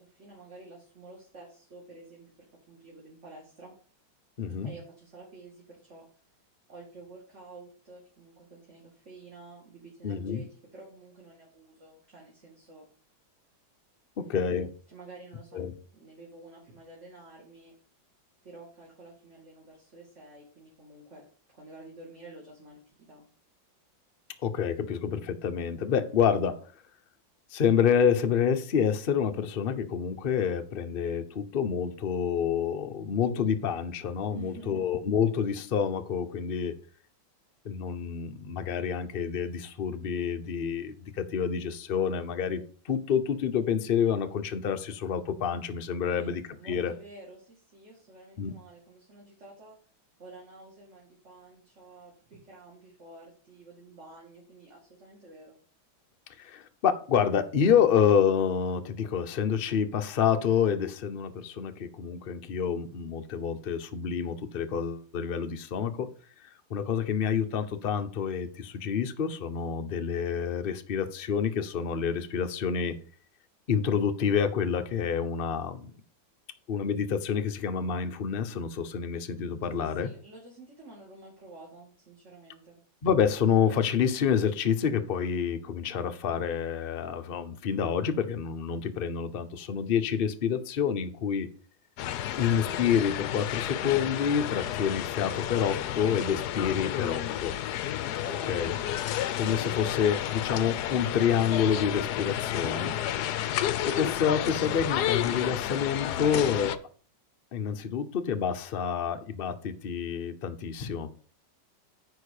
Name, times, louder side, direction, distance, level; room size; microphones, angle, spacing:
voice 1, 0.0-2.3 2.7-3.7 4.6-6.1 6.7-12.9 14.2-17.7 18.4-21.2 21.5-23.2 34.3-34.9 46.0-49.7 50.2-55.6 79.8-82.8 97.9-98.7 102.6-103.0, right 2 dB, 35° right, 2.7 m, -50 dB
voice 2, 4.4-4.7 10.0-10.4 14.2-14.7 15.5-15.7 24.4-26.6 27.5-36.7 37.6-46.4 46.7-46.9 48.4-48.5 56.4-66.1 66.7-72.9 73.7-75.9 76.7-80.1 83.0-91.5 92.4-97.5 98.5-98.7 99.3-102.9 103.8-106.8 107.5-111.1, left 7 dB, 50° left, 0.6 m, -28 dB
sound 1, 92.0-106.8, left 12 dB, 70° left, 1.0 m, -31 dB
9.7 x 4.7 x 6.6 m
omnidirectional pair, 2.1 m